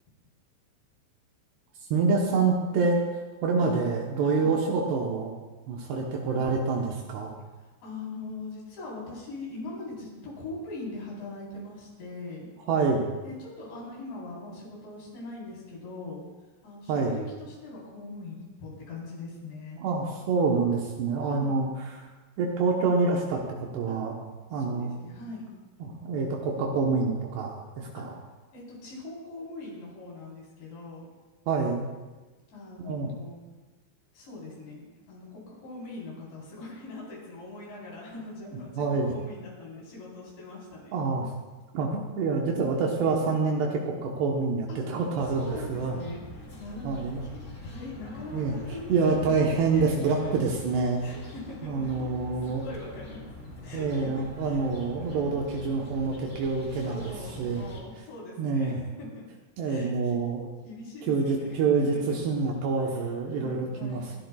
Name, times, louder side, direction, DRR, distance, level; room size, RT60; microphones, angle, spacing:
voice 1, 1.9-3.0 3.4-5.3 5.7-7.4 12.7-13.1 16.9-17.2 19.8-22.1 22.4-24.2 24.5-24.9 25.8-28.1 31.5-31.9 32.9-33.1 38.8-39.1 40.9-41.3 41.7-46.0 46.8-47.3 48.3-48.5 48.9-51.0 51.6-52.7 53.7-57.6 58.4-58.8 59.6-60.4 61.0-64.0, right 4 dB, 75° right, -1 dB, 3.1 m, -27 dB
voice 2, 4.2-4.5 7.6-12.5 13.2-16.2 16.6-19.8 21.2-21.6 23.9-24.0 24.5-25.5 27.9-28.1 28.5-31.1 32.5-33.4 34.1-41.0 44.7-44.8 45.3-46.9 47.2-49.3 49.7-50.3 51.0-52.1 52.4-53.2 53.6-54.7 56.8-59.2 59.6-60.3 60.6-61.6 61.9-62.2 63.3-64.1, left 2 dB, 85° left, -6 dB, 6.3 m, -41 dB
sound 1, 45.2-57.8, left 2 dB, 20° left, 3.1 m, -44 dB
27.0 x 12.0 x 2.3 m, 1.2 s
omnidirectional pair, 4.9 m